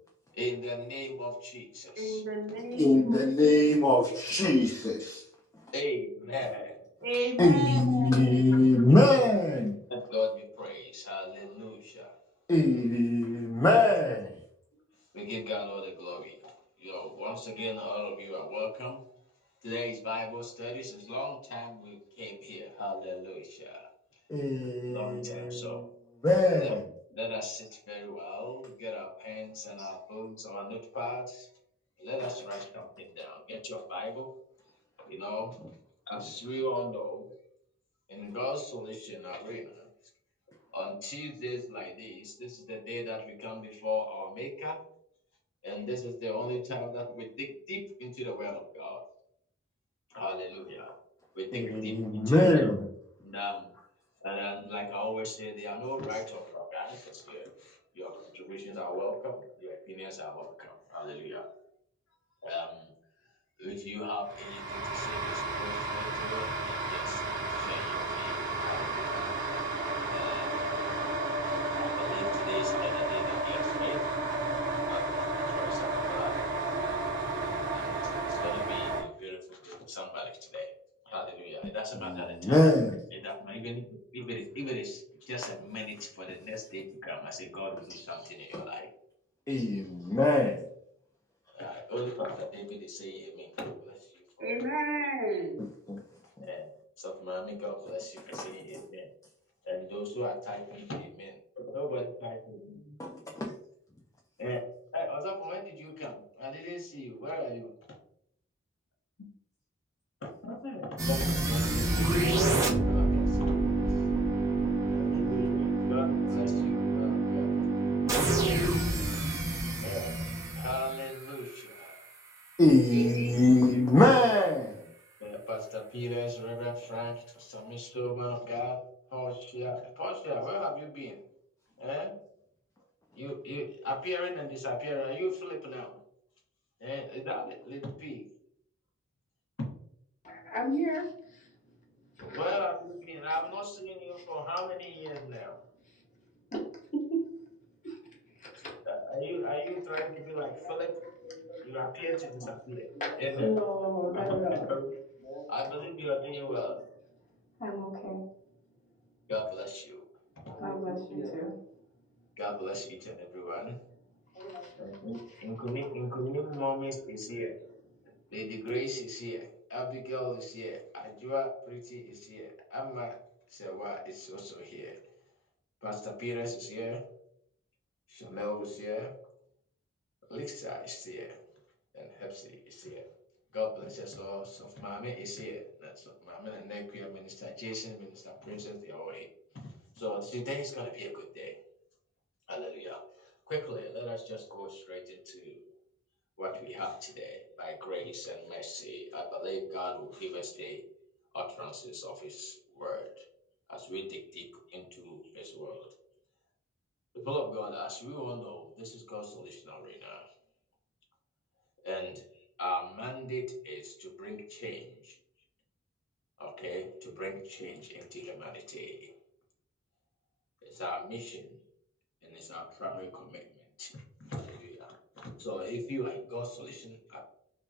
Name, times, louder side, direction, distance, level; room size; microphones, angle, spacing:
voice 1, 0.3-2.2 5.7-6.7 9.9-12.1 15.1-19.0 19.6-23.9 24.9-25.8 26.6-26.8 27.1-31.5 32.0-34.3 35.0-35.6 36.1-37.3 38.1-39.9 40.7-44.8 45.6-49.0 50.1-51.0 51.3-52.7 53.2-53.8 54.2-61.5 62.4-62.9 63.6-67.2 67.5-69.2 70.1-71.3 71.7-74.1 74.9-76.8 77.7-78.0 78.3-80.7 81.0-82.7 83.1-83.9 84.1-88.9 91.5-94.5 96.4-96.7 97.0-99.1 99.7-101.4 101.6-102.8 104.4-104.6 104.9-108.0 109.2-109.3 110.2-114.0 114.9-117.5 118.1-118.2 118.9-119.0 119.8-120.2 120.5-122.1 125.2-131.2 131.8-132.2 133.2-136.0 136.8-138.3 139.6-139.7 142.2-145.6 148.8-150.9 151.6-152.9 153.2-153.5 154.1-154.9 155.5-156.8 159.3-160.0 160.4-160.6 162.4-163.8 164.8-167.5 168.0-173.2 173.5-175.0 175.8-177.0 178.1-179.1 180.3-181.4 181.9-183.1 183.5-189.3 189.5-191.6 192.5-195.6 196.4-200.8 201.3-203.3 203.7-205.9 207.1-210.3 211.8-212.2 212.6-215.2 216.4-219.1 220.6-221.6 222.2-223.4 223.8-227.2, left 1 dB, 70° left, 1.0 m, -38 dB
voice 2, 2.0-3.2 7.0-8.4 94.4-95.6 122.9-123.9, right 2 dB, 60° right, 1.0 m, -33 dB
voice 3, 2.7-5.2 7.4-9.8 12.5-14.3 24.3-25.8 26.2-26.7 29.8-29.9 51.5-52.8 82.4-83.0 89.5-90.6 95.9-96.0 103.0-103.1 103.4-103.5 122.6-124.9, left 2 dB, 15° left, 0.4 m, -23 dB
sound 1, 64.3-79.0, right 2 dB, 45° right, 1.2 m, -32 dB
sound 2, 111.0-121.9, right 2 dB, 15° right, 0.8 m, -28 dB
voice 4, 140.2-141.5 142.3-142.4 146.5-146.7 146.9-147.3 147.8-148.0 148.4-148.7 150.6-150.7 151.2-151.6 153.0-154.7 155.2-155.5 157.6-158.2 160.4-161.6 164.3-164.8 167.3-167.4, equal, 40° left, 1.0 m, -34 dB
5.2 x 2.1 x 2.7 m
head